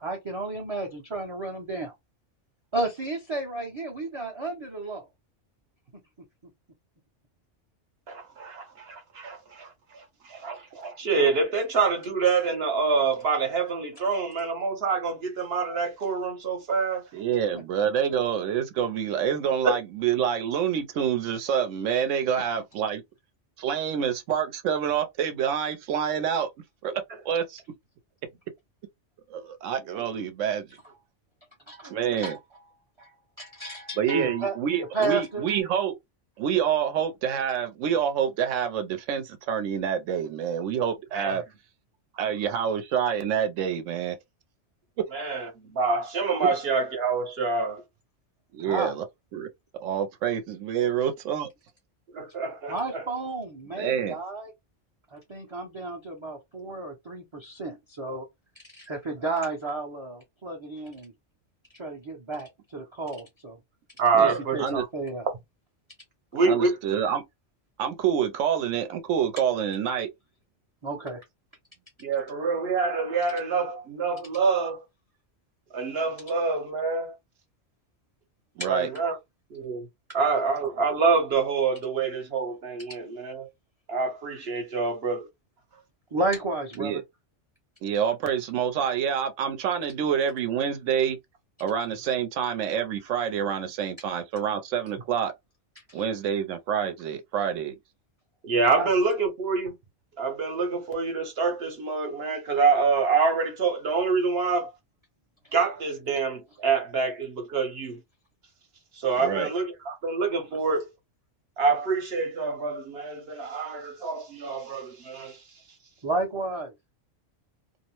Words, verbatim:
I can only imagine trying to run them down. Uh, see, it say right here, we're not under the law. Shit, if they try to do that in the uh by the heavenly throne, man, the Most High gonna get them out of that courtroom so fast. Yeah, bro, they go. It's gonna be like it's gonna like be like Looney Tunes or something, man. They gonna have like flame and sparks coming off their behind, flying out. What's I can only imagine, man. But yeah, we we we hope. We all hope to have we all hope to have a defense attorney in that day, man. We hope to have uh, Yahweh Shai in that day, man. Man, by Shema Mashiach Yahweh Shai. Yeah, wow. All praises, man. Real talk. My phone may die. I think I'm down to about four or three percent. So if it dies, I'll uh, plug it in and try to get back to the call. So uh, yeah, We, Understood. We, I'm I'm cool with calling it. I'm cool with calling it a night. Okay. Yeah, for real. We had a, we had enough enough love, enough love, man. Right. I I I love the whole the way this whole thing went, man. I appreciate y'all, brother. Likewise, brother. Yeah, yeah, all praise to the Most High. Yeah, I, I'm trying to do it every Wednesday around the same time and every Friday around the same time. So around seven o'clock. Wednesdays and Fridays. Fridays. Yeah, I've been looking for you. I've been looking for you to start this mug, man. Cause I, uh, I already told. The only reason why I got this damn app back is because you. So I've right. been looking. I've been looking for it. I appreciate y'all, brothers, man. It's been an honor to talk to y'all, brothers, man. Likewise.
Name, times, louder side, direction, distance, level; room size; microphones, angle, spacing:
voice 1, 0.0-1.9 2.7-5.1 30.8-30.9 31.7-32.6 33.0-34.6 34.9-35.6 48.6-49.0 52.7-54.5 55.1-58.3 58.7-61.1 61.7-63.6 64.2-65.3 70.8-71.2 78.6-78.7 86.1-87.0 95.9-96.0 98.7-98.9 116.0-116.7, right 2 dB, 35° right, 0.5 m, -32 dB
voice 2, 8.1-17.0 19.6-19.7 41.1-41.3 45.1-47.8 52.1-53.0 64.0-64.9 66.3-66.8 72.0-74.8 75.7-77.2 78.6-79.2 79.5-79.8 80.1-83.5 83.9-85.3 98.4-99.7 100.2-104.7 105.5-108.0 108.9-110.9 111.6-115.4, right 4 dB, 60° right, 1.0 m, -26 dB
voice 3, 17.1-23.0 23.6-26.5 26.8-26.9 27.2-27.6 29.3-30.7 31.9-32.4 34.0-36.0 36.4-41.4 42.2-44.2 48.5-49.0 49.3-49.5 49.8-51.5 53.8-54.2 64.1-64.8 66.4-67.2 67.8-70.1 78.6-78.9 86.8-87.0 87.8-91.2 91.6-95.3 95.9-97.8 109.2-109.5, right 8 dB, 85° right, 1.0 m, -27 dB
2.6 x 2.0 x 2.9 m
omnidirectional pair, 1.2 m